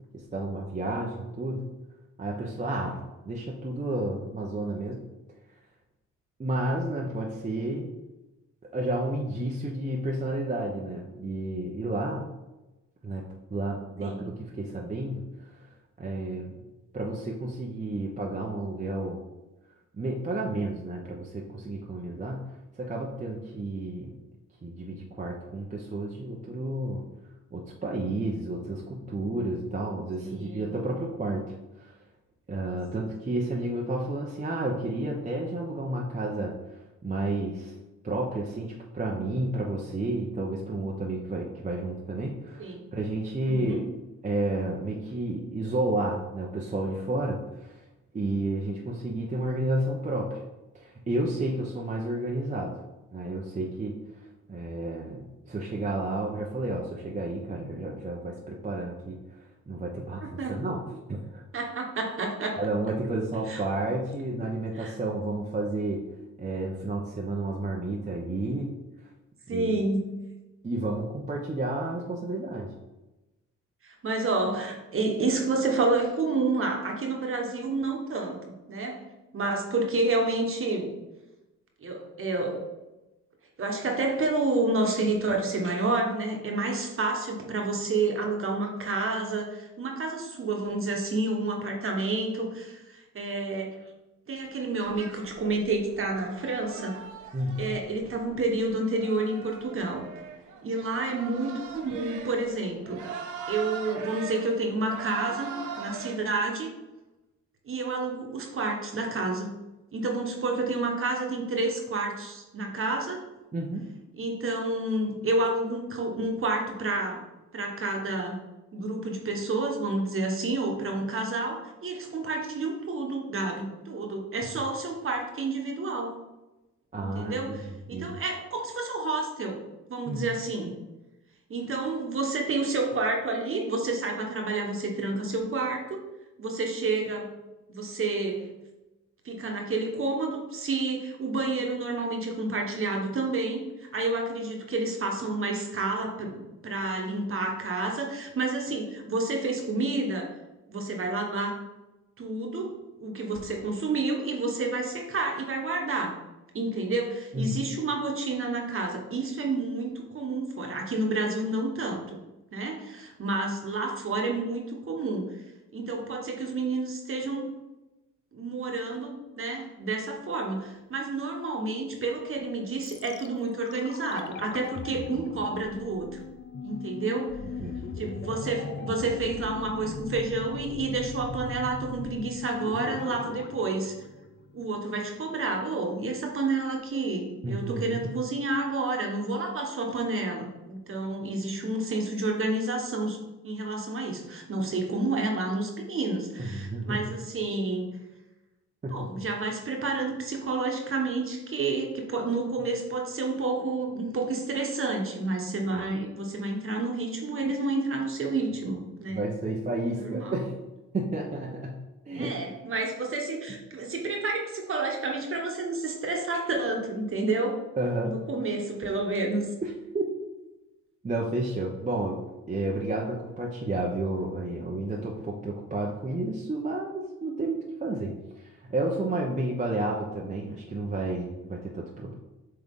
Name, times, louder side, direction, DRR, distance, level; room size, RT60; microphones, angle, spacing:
voice 1, 0.1-1.6 2.2-5.0 6.4-7.9 8.7-12.3 13.0-13.2 13.5-14.1 14.6-15.5 16.0-16.5 16.9-19.2 20.0-22.4 22.8-24.1 24.6-27.0 27.5-31.5 32.5-36.5 37.0-37.7 38.0-43.8 44.2-47.8 48.1-50.4 50.7-52.7 53.1-53.9 54.5-59.2 59.7-60.8 61.1-61.4 62.6-66.0 66.4-68.8 69.5-69.8 70.6-72.7 97.3-97.7 113.5-113.9 126.9-128.2 130.1-130.2 157.3-157.6 177.4-177.9 187.4-188.1 196.4-197.0 198.8-199.3 209.1-210.5 210.9-211.8 212.1-212.4 217.8-218.2 219.6-220.0 221.0-222.2 222.5-228.1 228.4-232.1, right 2 dB, 25° right, -2 dB, 0.9 m, -31 dB
voice 2, 14.0-14.3 30.2-30.8 42.6-42.9 43.5-43.8 60.4-60.5 61.5-62.5 63.5-63.6 64.7-64.9 69.5-70.1 73.8-79.0 79.3-80.9 81.8-82.6 83.6-93.8 94.3-96.9 97.6-100.0 100.6-103.0 103.5-106.7 107.7-109.5 109.9-113.2 114.1-117.2 117.5-118.4 118.7-126.1 127.0-129.6 129.9-130.8 131.5-136.0 136.4-137.3 137.7-138.5 139.2-150.3 150.7-151.5 152.2-152.7 153.0-156.1 156.5-162.2 162.5-165.3 165.7-167.5 168.3-176.2 176.6-177.3 178.0-183.9 184.5-193.2 193.4-197.9 198.9-209.2 209.9-210.5 212.1-217.6 218.0-219.5, right 3 dB, 45° right, 1 dB, 1.4 m, -29 dB
sound 1, 94.8-106.2, right 6 dB, 80° right, 0.8 m, -41 dB
sound fx, 172.8-184.8 185.1-185.2, left 5 dB, 40° left, 0.6 m, -39 dB
7.5 x 3.3 x 3.7 m, 1.0 s
cardioid pair, 90°, 30 cm